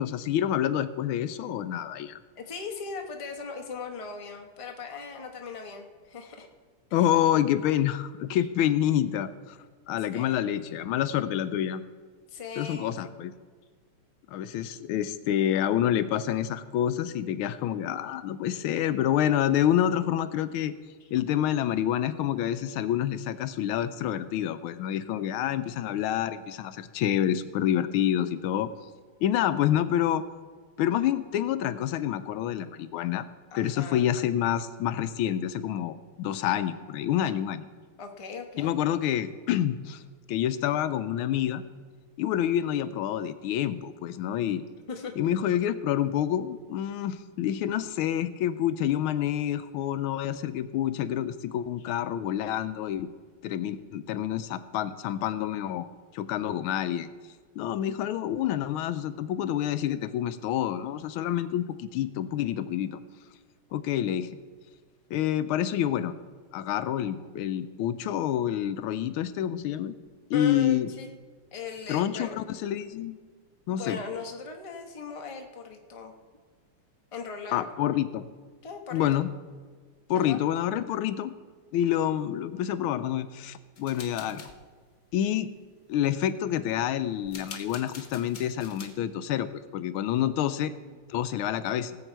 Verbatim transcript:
O sea, ¿siguieron hablando después de eso o nada ya? Sí, sí, después de eso nos hicimos novios, pero pues eh, no terminó bien. ¡Ay, qué pena! ¡Qué penita! ¡Hala, qué mala Sí, leche! Mala suerte la tuya. Pero son sí, cosas, pues. A veces este, a uno le pasan esas cosas y te quedas como que, ah, no puede ser. Pero bueno, de una u otra forma creo que el tema de la marihuana es como que a veces a algunos les saca su lado extrovertido, pues, ¿no? Y es como que, ah, empiezan a hablar, empiezan a ser chéveres, súper divertidos y todo. Y nada, pues, ¿no? Pero, pero más bien tengo otra cosa que me acuerdo de la marihuana, pero eso fue ya ajá. hace más, más reciente, hace como dos años, por ahí, un año, un año. Ok, ok. Y me acuerdo que, que yo estaba con una amiga y bueno, yo no había probado de tiempo, pues, ¿no? Y, y me dijo, ¿yo quieres probar un poco? Mm, le dije, no sé, es que pucha, yo manejo, no voy a hacer que pucha, creo que estoy con un carro volando y termi- termino zapan- zampándome o chocando con alguien. No, me dijo algo, una nomás, o sea, tampoco te voy a decir que te fumes todo, ¿no? O sea, solamente un poquitito, un poquitito, poquitito. Ok, le dije. Eh, para eso yo, bueno, agarro el, el pucho o el rollito este, ¿cómo se llama? Mm, sí, Y el, el, troncho bueno, creo que se le dice. No bueno, sé. nosotros le decimos el porrito Ah, enrolado. porrito. ¿Qué? Porrito. Bueno, porrito. Ajá. Bueno, agarré el porrito y lo, lo empecé a probar, ¿no? Como que, bueno, ya. Y el efecto que te da el- la marihuana justamente es al momento de toser, pues, porque cuando uno tose, todo se le va a la cabeza.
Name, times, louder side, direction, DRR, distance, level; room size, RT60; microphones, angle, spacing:
voice 1, 0.0-2.2 6.9-9.6 9.9-11.8 12.6-13.3 14.3-20.7 21.1-28.7 29.2-30.2 30.8-33.2 33.6-37.7 38.6-40.0 40.3-41.6 42.2-44.6 45.2-53.1 53.4-55.9 56.1-57.1 57.6-63.0 63.7-64.3 65.1-66.1 66.5-69.9 70.3-70.9 71.9-73.2 73.7-74.0 77.5-78.3 78.9-79.3 80.1-81.3 81.7-84.5 85.1-85.5 85.9-90.7 91.1-91.9, left 11 dB, 80° left, 13 dB, 1.4 m, -28 dB
voice 2, 2.4-6.5 6.9-7.1 8.3-8.4 10.1-10.4 12.3-13.0 17.4-17.5 21.0-21.1 33.5-34.1 38.0-38.7 44.9-45.1 70.3-71.1 71.5-72.4 73.7-76.1 77.1-77.7 78.6-79.1 80.1-80.4 90.8-91.0, left 4 dB, 25° left, 3 dB, 0.7 m, -38 dB
sound 1, 83.8-84.5 87.2-88.9, left 5 dB, 45° left, 1.4 m, -45 dB
18.0 x 8.0 x 4.5 m, 1.5 s
omnidirectional pair, 2.3 m